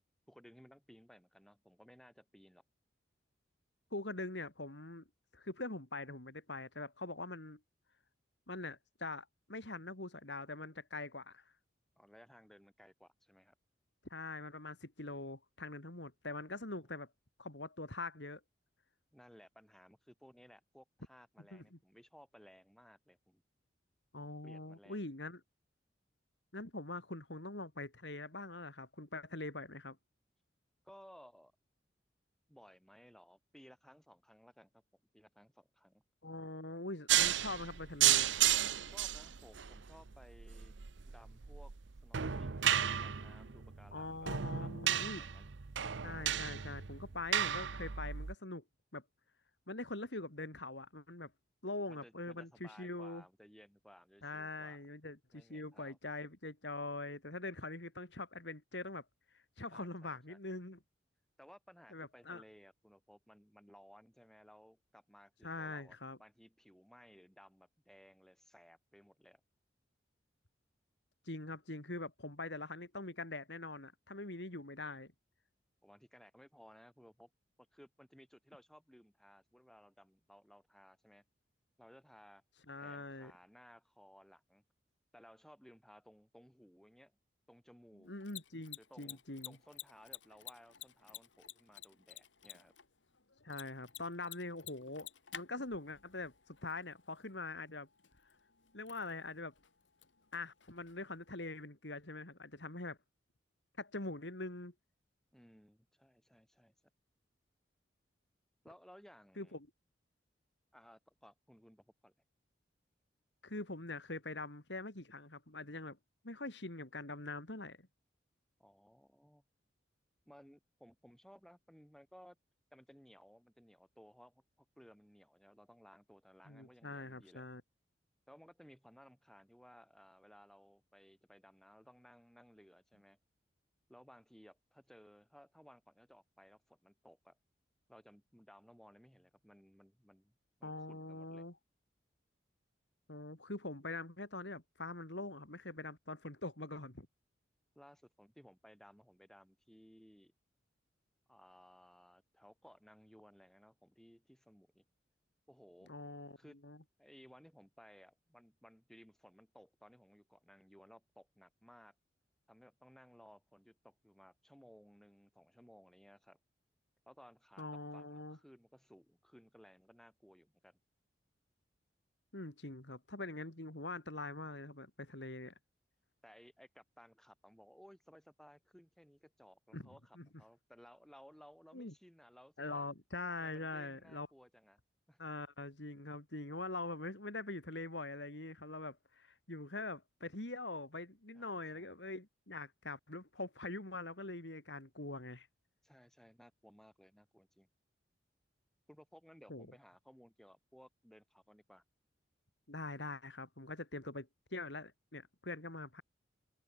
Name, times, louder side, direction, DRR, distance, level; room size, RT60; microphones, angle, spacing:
voice 1, 0.3-2.6 12.0-13.5 19.1-23.4 24.2-25.0 30.8-31.5 32.5-34.8 35.1-36.0 38.8-40.7 41.1-41.8 42.0-42.7 43.0-44.3 44.6-45.5 51.9-54.8 55.3-56.0 59.7-60.4 61.4-69.4 75.8-77.3 77.7-81.2 81.8-82.4 82.8-84.6 85.1-87.2 87.5-88.1 88.8-92.7 105.3-106.7 108.6-109.6 110.7-112.1 118.6-119.4 120.3-122.4 122.7-127.4 128.3-133.2 133.9-137.4 137.9-140.3 140.6-141.4 147.8-150.3 151.3-154.8 155.5-155.9 156.4-156.6 157.0-161.9 162.5-166.4 167.1-170.8 176.2-182.9 183.4-184.8 185.1-185.2 191.3-191.9 195.8-197.7 198.9-201.8, equal, 5° left, 3.8 m, -61 dB
voice 2, 3.9-5.0 5.3-7.6 8.5-11.4 14.1-17.1 17.4-18.4 21.5-21.8 24.1-25.4 26.5-30.0 36.2-38.3 43.9-45.2 46.0-48.6 48.9-49.0 49.7-51.3 51.6-53.2 54.2-59.0 59.6-60.8 61.9-62.4 65.4-66.2 71.3-75.1 82.7-83.3 88.0-89.6 93.4-97.9 98.7-99.5 100.3-103.0 103.8-104.7 109.4-109.7 113.4-116.0 116.2-117.8 126.4-127.6 140.6-141.5 143.1-147.1 155.9-156.4 156.6-156.8 167.6-168.4 172.3-175.5 179.7-179.9 180.1-180.3 181.7-181.9 182.6-184.3 185.2-195.5 199.5-199.7 202.7-206.0, left 2 dB, 70° left, 3.1 m, -43 dB
sound 1, 37.1-48.3, right 11 dB, 80° right, 0.8 m, -33 dB
Mechanisms, 88.0-101.6, left 12 dB, 85° left, 2.5 m, -54 dB
open air
head